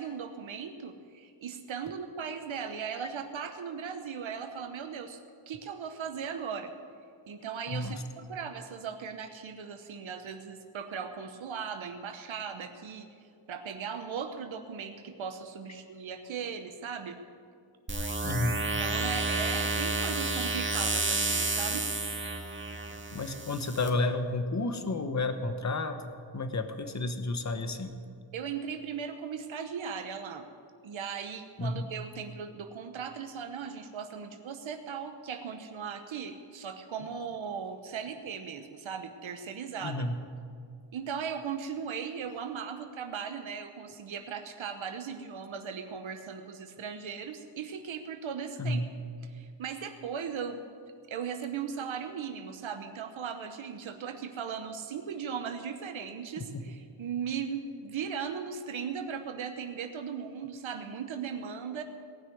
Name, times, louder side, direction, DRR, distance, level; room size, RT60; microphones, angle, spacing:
voice 1, 0.0-5.2 5.5-6.7 7.3-13.1 13.5-17.2 18.8-21.9 28.3-30.5 30.8-40.1 40.9-48.8 49.2-50.6 51.1-61.8, right 7 dB, 85° right, 7 dB, 1.0 m, -38 dB
voice 2, 7.7-8.0 18.2-18.6 23.1-26.0 26.3-28.0 31.6-31.8 39.8-40.2 48.6-48.8 56.5-56.8, left 2 dB, 35° left, 8 dB, 1.1 m, -31 dB
sound 1, 17.9-23.9, right 3 dB, 25° right, 2.0 m, -31 dB
18.0 x 6.5 x 9.4 m, 2.4 s
wide cardioid pair, 110°, 46 cm